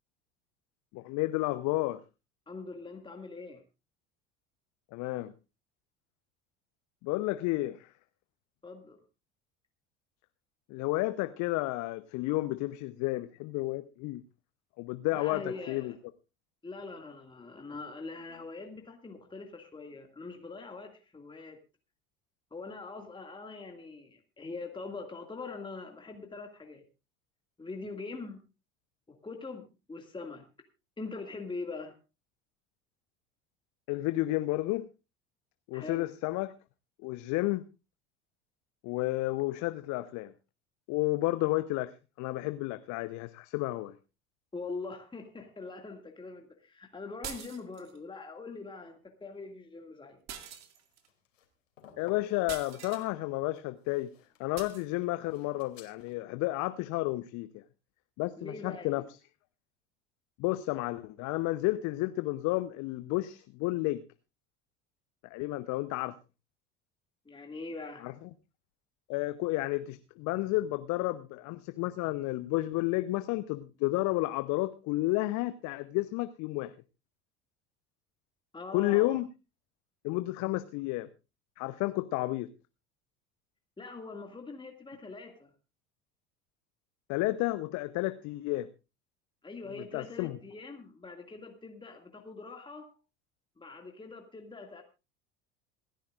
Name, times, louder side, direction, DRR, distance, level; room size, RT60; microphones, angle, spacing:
voice 1, 0.9-2.0 4.9-5.3 7.0-7.9 10.7-14.2 14.8-15.4 15.7-15.9 33.9-34.9 35.7-36.5 37.0-37.7 38.8-40.3 40.9-41.9 42.2-43.9 52.0-54.1 54.4-57.6 58.2-59.0 60.4-64.0 65.2-66.1 68.0-68.1 69.1-76.7 78.7-79.3 80.0-81.1 81.6-82.5 87.1-88.7 89.9-90.4, left 19 dB, 45° left, 12 dB, 0.9 m, -31 dB
voice 2, 2.5-3.6 8.6-9.0 15.1-15.9 16.6-21.6 22.5-26.8 27.6-28.4 29.1-30.5 31.0-32.0 35.7-36.1 44.5-50.2 58.4-59.1 67.3-68.1 78.5-79.2 83.8-85.5 89.4-92.9 93.6-94.8, left 3 dB, 10° left, 3 dB, 2.2 m, -43 dB
sound 1, 47.2-48.0 50.3-51.1 52.5-53.1 54.6-54.8, right 9 dB, 40° right, 2.1 m, -44 dB
sound 2, 50.7-56.1, left 7 dB, 75° left, 3.1 m, -57 dB
27.0 x 10.5 x 2.5 m, 0.29 s
figure-of-eight pair, 70°, 39 cm